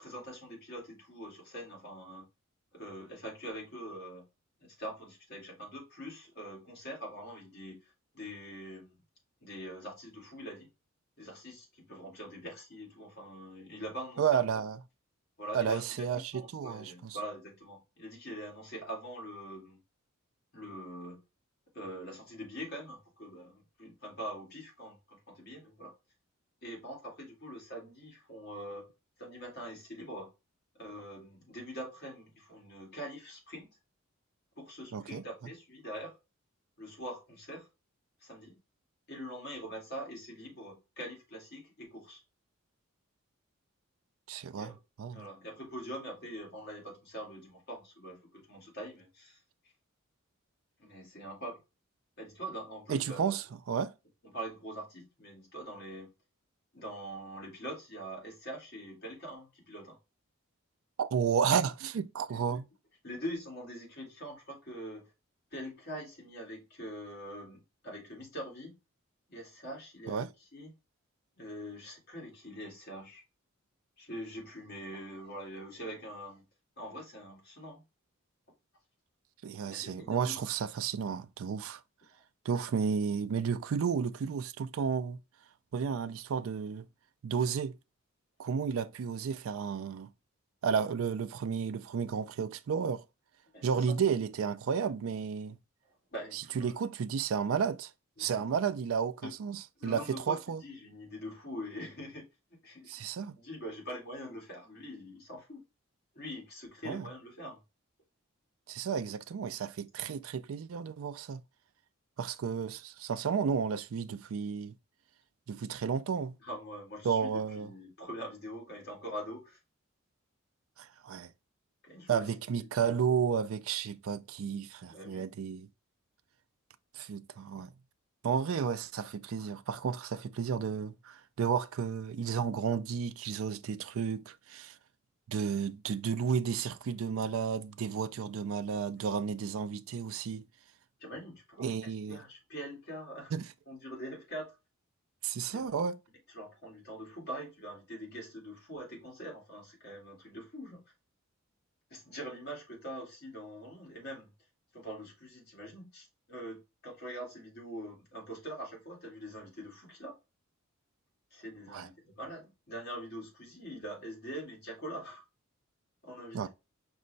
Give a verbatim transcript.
présentation des pilotes et tout euh, sur scène, enfin euh, F A Q avec eux, euh, et cetera pour discuter avec chacun d'eux, plus euh, concert apparemment avec des, des, des artistes de fou, il a dit. Des artistes qui peuvent remplir des Bercy et tout, enfin il a pas annoncé. Ouais, à la, voilà, à la S C H et tout, ouais, je pense. Voilà, exactement. Il a dit qu'il allait annoncer avant le, le, euh, la sortie des billets quand même, pour que bah, tu ne prennes pas au pif quand, quand tu prends tes billets, mais voilà. Et par contre, après, du coup, le samedi, ils font euh, samedi matin essai libre. Euh, début d'après-midi, ils font une qualif sprint. Course sprint okay. après, suivi derrière. Le soir, concert, samedi. Et le lendemain, ils remettent ça, essai libre, qualif classique et course. C'est vrai. Et, oh. voilà. Et après, podium. Et après, pendant là, il n'y a pas de concert le dimanche soir parce qu'il bah, faut que tout le monde se taille. Mais, mais c'est incroyable. Bah, dis-toi, dans, en plus, et tu bah, penses ouais. On parlait de gros artistes, mais dis-toi, dans les. Dans les pilotes, il y a S C H et P L K hein, qui pilotent. Hein. Oh, quoi les deux, ils sont dans des écuries différentes. Je crois que P L K, il s'est mis avec, euh, avec Mister V. Et S C H, il est ouais. avec qui euh, Je sais plus avec qui il est, S C H. J'ai, j'ai plus, mais euh, voilà, il est aussi avec un... Non, en vrai, c'est impressionnant. Ouais, c'est... Moi, je trouve ça fascinant, de ouf. De ouf, mais, mais le culot, le culot, c'est tout le temps... On revient à l'histoire de d'oser. Comment il a pu oser faire un à la- le, le premier le premier Grand Prix Explorer. Mais Genre c'est ça. l'idée, elle était incroyable, mais Bah, si tu l'écoutes, tu te dis c'est un malade. C'est un malade, il a aucun sens. Il le l'a nombre fait de trois fois que tu fois. dis j'ai une idée de fou et C'est ça. tu dis bah j'ai pas les moyens de le faire. Lui, il s'en fout. Lui, il se crée les Ouais, moyens de le faire. c'est ça, exactement. Et ça fait très très plaisir de voir ça. Parce que s- sincèrement, nous, on l'a suivi depuis depuis très longtemps. Ah, moi, moi, je suis Genre, depuis euh, les premières vidéos quand il était encore ado. ouais. Quand il jouait. Avec Mikalo, avec je sais pas qui, frère. Ouais, Il y a des. Putain, ouais. En vrai, ouais, ça fait plaisir. Par contre, ça fait plaisir de, de voir que ils ont grandi, qu'ils osent des trucs, de, de, de louer des circuits de malades, des voitures de malades, de ramener des invités aussi. T'imagines, tu prends Et S C H, P L K, conduire des F quatre. c'est Et, ça, ouais. et tu leur prends du temps de fou. Pareil, tu vas inviter des guests de fou à tes concerts. Enfin, c'est quand même un truc de fou, genre. C'est dire l'image que t'as aussi dans, dans le monde. Et même, si on parle de Squeezie, t'imagines, euh, quand tu regardes ces vidéos euh, imposteurs, à chaque fois, t'as vu les invités de fou qu'il a. C'est des Ouais, invités de malade. Dernière vidéo Squeezie, il a S D M et Tiakola en invité. ouais.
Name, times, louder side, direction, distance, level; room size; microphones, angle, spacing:
voice 1, 0.0-2.3 2.7-4.3 4.6-7.8 8.1-9.0 9.4-10.7 11.2-14.4 15.4-15.8 16.3-19.8 20.5-21.2 21.7-25.9 26.6-28.9 29.2-30.3 30.8-33.8 34.6-36.2 36.8-37.7 38.2-38.5 39.1-42.2 44.6-44.8 45.1-49.4 50.8-51.6 52.2-53.4 54.3-56.1 56.7-60.0 62.3-62.6 63.0-65.1 65.5-68.8 69.3-70.7 71.4-73.2 74.0-76.4 76.8-77.8 79.6-80.4 93.5-94.0 96.1-96.7 98.2-98.6 99.2-99.4 99.8-102.3 102.6-103.0 103.4-105.6 106.2-107.6 116.4-119.6 121.8-122.3 124.9-125.3 141.0-143.3 143.7-144.5 145.5-145.7 146.3-150.8 151.9-154.3 154.7-160.2 161.3-165.2 166.0-166.5, equal, 50° left, 1.8 m, -44 dB
voice 2, 14.2-14.8 15.5-17.2 34.9-35.2 44.3-45.3 52.9-53.9 61.0-62.7 70.1-70.3 79.4-81.8 82.5-85.2 85.7-86.9 87.2-87.7 88.4-90.1 90.6-93.0 93.6-95.6 96.3-97.9 98.2-100.6 102.9-103.4 106.8-107.0 108.7-111.4 112.2-114.7 115.5-116.3 117.0-117.7 120.8-121.3 122.1-125.7 126.9-127.7 128.2-134.7 135.3-140.4 141.6-142.2 143.3-143.5 145.2-146.0 161.7-161.9 166.3-166.5, right 6 dB, 80° right, 0.4 m, -32 dB
5.4 x 2.1 x 3.8 m
head